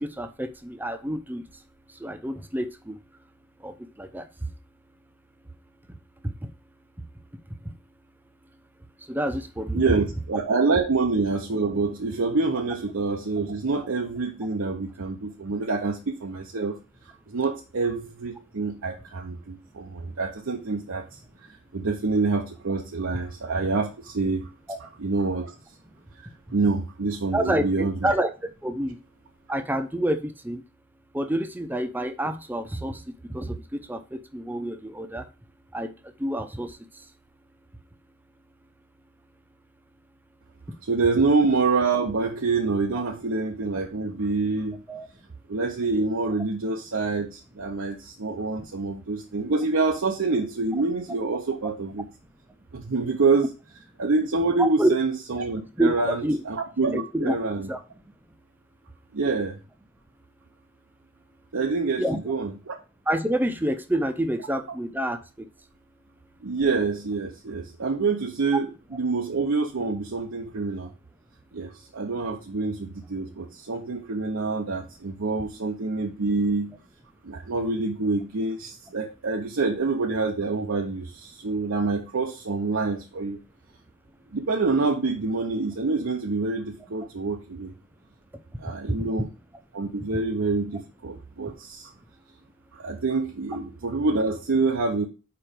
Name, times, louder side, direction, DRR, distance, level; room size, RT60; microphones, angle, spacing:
voice 1, 0.0-1.4 2.0-3.0 3.6-3.7 4.0-4.2 9.1-9.8 24.7-24.8 27.3-27.6 28.0-28.3 28.6-28.9 29.5-30.6 31.1-33.0 33.3-35.2 35.7-35.9 36.2-36.7 42.9-43.0 44.9-45.1 54.6-54.9 55.8-56.4 56.9-57.3 57.7-57.8 62.0-62.2 63.1-65.2 89.0-89.1, right 1 dB, 10° right, 8 dB, 0.6 m, -27 dB
voice 2, 9.7-16.8 17.3-21.0 21.7-24.5 24.8-25.5 26.2-27.9 40.9-44.8 45.5-52.1 52.7-53.5 54.0-57.7 59.1-59.6 61.5-62.7 66.4-70.9 71.5-76.7 77.2-83.4 84.3-87.7 88.6-89.3 89.7-91.9 92.7-95.1, right 3 dB, 90° right, 1 dB, 0.8 m, -26 dB
5.0 x 4.6 x 5.1 m, 0.33 s
head